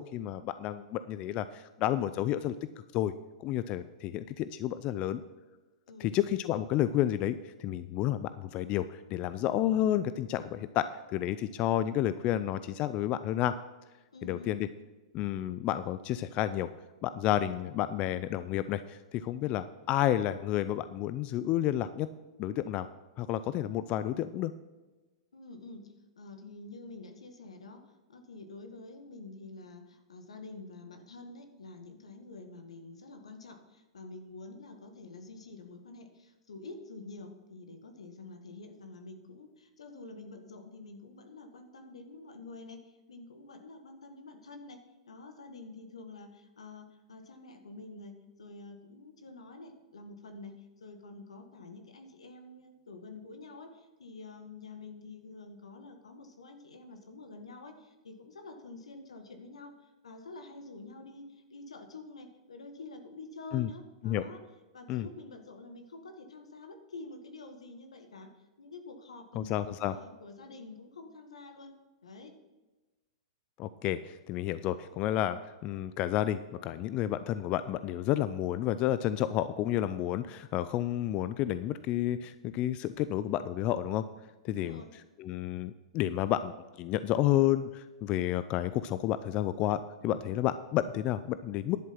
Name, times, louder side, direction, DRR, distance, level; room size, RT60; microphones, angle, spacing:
voice 1, 0.0-2.5 2.9-3.1 3.4-5.2 6.0-13.5 14.2-14.7 15.1-16.7 17.0-22.1 22.4-22.9 23.2-24.5 63.5-63.7 64.0-64.2 64.9-65.1 69.4-69.9 73.6-84.0 84.5-84.8 85.2-91.8, left 12 dB, 40° left, 13 dB, 0.5 m, -30 dB
voice 2, 5.9-6.2 14.1-14.6 25.3-64.4 64.7-69.6 69.9-71.7 72.0-72.3 84.5-85.0, left 3 dB, 85° left, 7 dB, 1.7 m, -48 dB
11.0 x 7.6 x 5.9 m, 1.2 s
hypercardioid pair, 115°, 3 cm